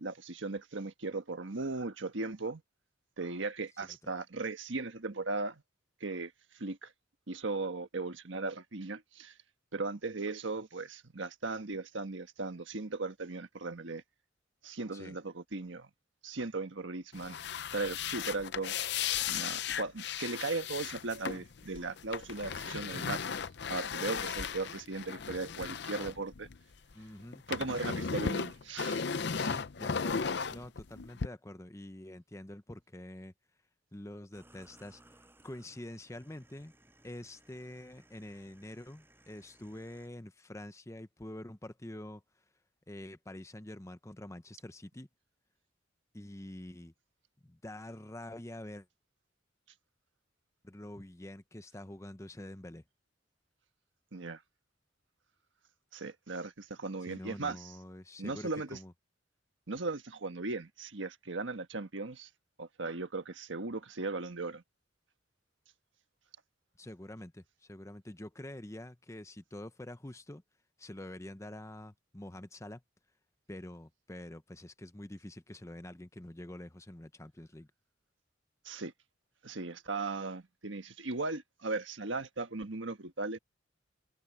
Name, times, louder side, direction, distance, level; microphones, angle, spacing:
voice 1, 0.0-2.6 3.2-5.6 6.0-6.9 7.3-9.3 9.7-14.0 14.6-15.9 16.2-17.4 17.7-18.9 19.3-23.2 23.7-26.5 27.5-29.0 29.3-29.5 54.1-54.4 55.9-57.7 58.2-58.8 59.7-62.3 62.6-64.6 78.6-78.9 79.4-83.4, right 3 dB, 75° right, 1.4 m, -37 dB
sound 1, 17.1-26.9 27.2-31.3, left 6 dB, 60° left, 0.6 m, -36 dB
voice 2, 26.9-27.4 29.4-30.2 30.5-33.3 33.9-35.0 35.4-36.7 37.0-42.2 42.9-45.1 46.1-46.9 47.4-48.9 50.6-52.8 57.0-58.9 66.8-70.4 70.8-72.8 73.5-77.7, left 1 dB, 15° left, 0.9 m, -46 dB
sound 2, 34.3-40.1, right 1 dB, 10° right, 7.6 m, -62 dB
head